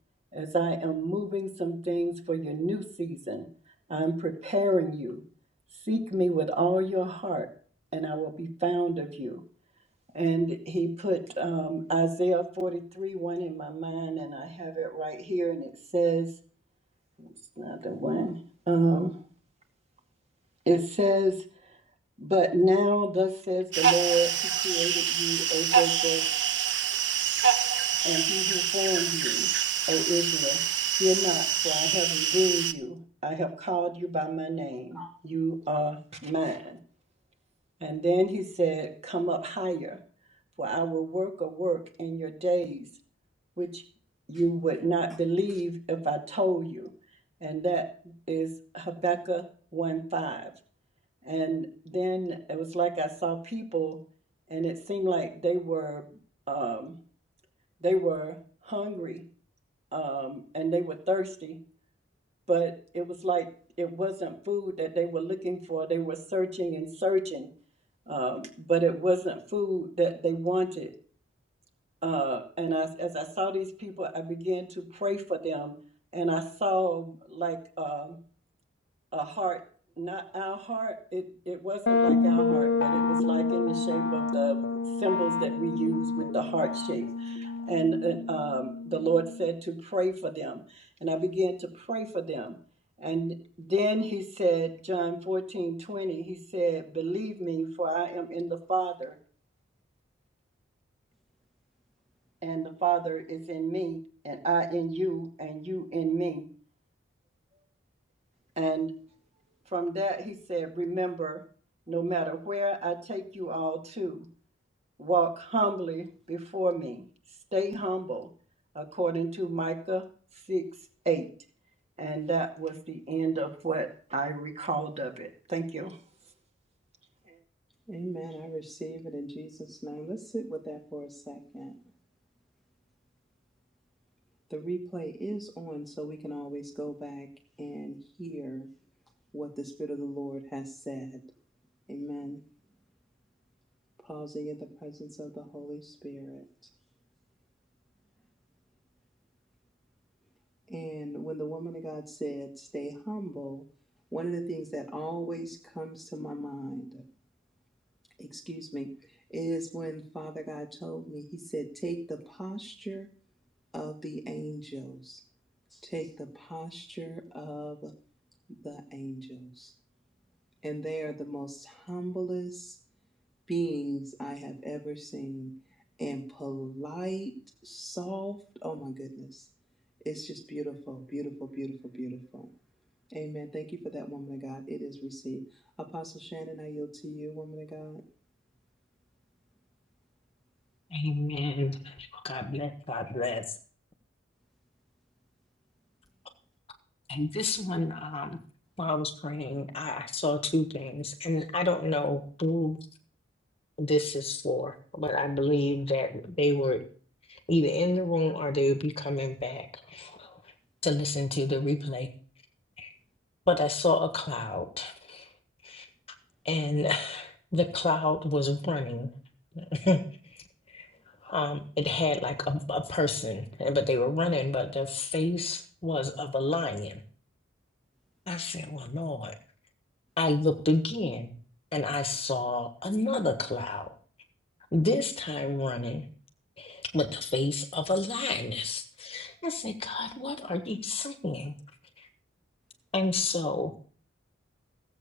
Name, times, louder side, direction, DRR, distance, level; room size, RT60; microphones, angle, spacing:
voice 1, 0.3-3.5 3.9-5.2 5.9-7.5 7.9-9.4 10.1-16.3 17.2-17.3 17.6-18.4 18.7-19.2 20.7-21.4 22.2-24.3 24.6-26.2 28.0-29.5 29.9-30.6 31.0-36.8 37.8-40.0 40.6-42.9 43.6-43.8 44.3-46.9 47.4-47.8 48.3-49.4 49.7-50.5 51.2-54.0 54.5-56.0 56.5-56.9 57.8-58.4 58.6-59.2 59.9-61.6 62.5-63.5 63.8-67.5 68.1-70.9 72.0-75.8 76.1-78.2 79.1-79.6 80.0-84.6 85.0-92.6 93.0-99.2 102.4-106.4 108.6-108.9 109.7-111.4 111.9-114.3 115.0-117.0 117.5-118.3 118.7-120.0 120.5-120.7 121.1-121.3 122.0-126.0, right 2 dB, 30° right, 5 dB, 2.4 m, -29 dB
sound 1, 23.7-32.7, right 9 dB, 65° right, 1.0 m, -26 dB
sound 2, 81.9-89.5, left 4 dB, 60° left, 0.7 m, -28 dB
voice 2, 127.9-131.7 134.5-137.3 137.6-138.7 139.3-141.2 141.9-142.4 144.0-146.4 150.7-153.6 154.1-157.0 158.2-158.9 159.3-163.1 163.7-165.2 165.7-167.9 168.6-169.7 170.6-172.8 173.5-175.5 176.0-177.3 177.6-179.5 180.0-182.5 183.1-185.4 185.8-188.0, right 1 dB, ahead, 2 dB, 1.6 m, -38 dB
voice 3, 190.9-193.4 197.1-198.4 198.8-202.8 203.8-206.8 207.3-210.4 210.8-212.1 212.8-212.9 213.5-215.3 215.6-215.9 216.4-219.1 219.5-220.0 220.7-220.9 221.2-227.0 228.3-229.4 230.2-231.4 231.7-233.9 234.7-236.0 236.6-241.5 242.0-242.1 242.9-243.7, left 2 dB, 30° left, 7 dB, 1.5 m, -29 dB
16.5 x 8.2 x 6.8 m, 0.43 s
head